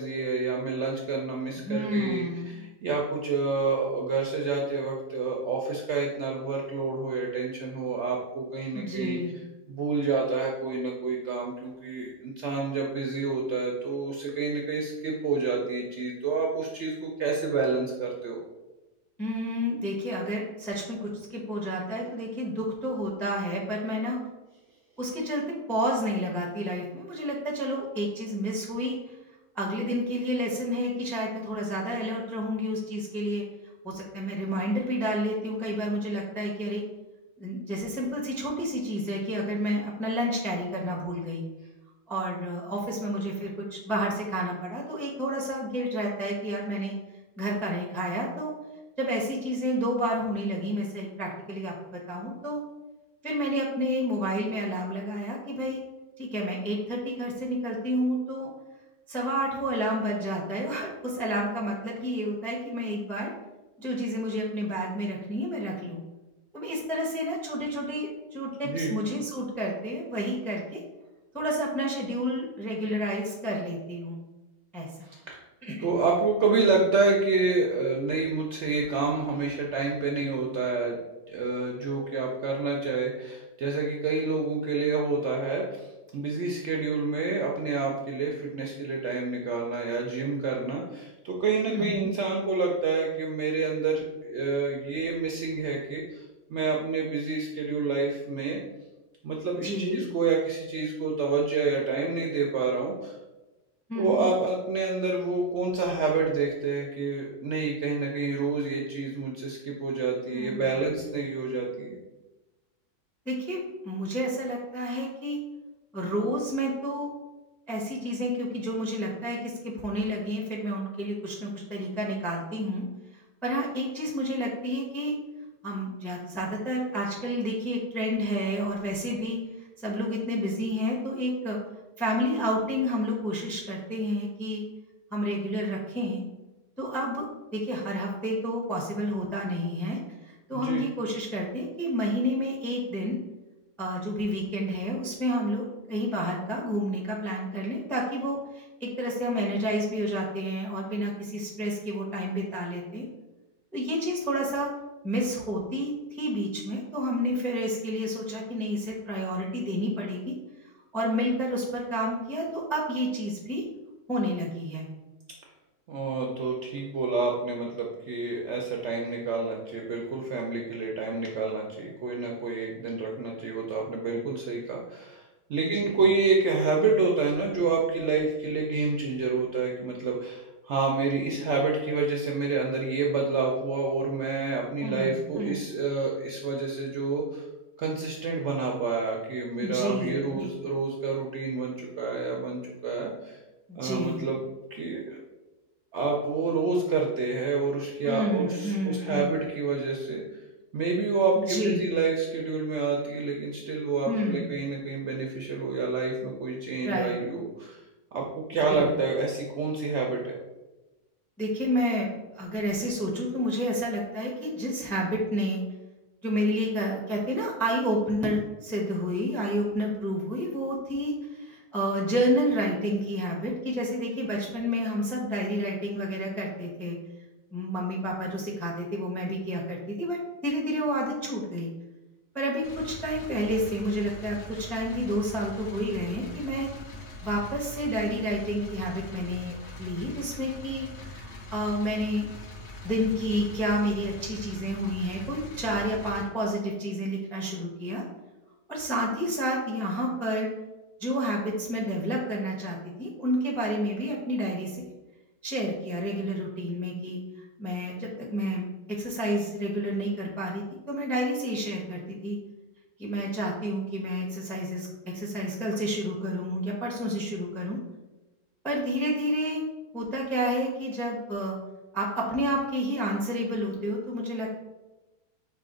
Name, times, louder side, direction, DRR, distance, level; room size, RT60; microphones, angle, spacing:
voice 1, 0.0-9.2 9.7-18.4 68.6-68.9 75.1-75.5 75.8-81.0 81.3-96.2 96.5-98.6 99.2-103.2 104.0-112.0 140.5-140.8 165.9-175.2 175.5-187.5 187.8-193.4 193.8-194.4 194.7-195.2 195.9-200.4 200.7-207.8 208.1-210.4, right 4 dB, 65° right, 0 dB, 0.7 m, -28 dB
voice 2, 1.5-2.7 8.7-9.4 19.2-24.2 25.0-29.0 29.5-33.4 33.8-36.8 37.4-41.4 42.1-46.9 47.4-48.5 49.0-52.6 53.2-55.8 56.2-58.5 59.1-63.3 63.8-66.0 66.5-70.8 71.3-74.2 74.7-74.9 75.6-75.9 91.7-92.1 99.6-100.0 103.9-104.3 110.3-111.0 113.3-115.4 115.9-117.1 117.7-122.8 123.4-125.1 125.6-129.4 129.8-131.6 132.0-134.6 135.1-136.2 136.8-140.0 140.2-143.1 143.8-153.0 153.7-154.7 155.0-160.3 160.9-163.6 164.1-164.9 175.8-175.9 184.8-185.6 189.6-190.5 193.7-194.2 198.0-199.3 201.4-201.9 204.1-204.5 206.8-207.2 208.7-208.9 211.4-215.6 216.2-227.0 227.5-231.7 232.3-236.7 237.2-242.3 242.8-248.0 248.7-250.5 251.0-254.8 255.4-262.4 263.0-267.8 268.6-269.6 269.9-271.6 271.9-274.6, equal, ahead, -2 dB, 0.5 m, -30 dB
sound 1, 232.6-246.2, left 1 dB, 55° left, 0.9 m, -42 dB
5.1 x 2.7 x 3.7 m, 1.1 s
omnidirectional pair, 1.6 m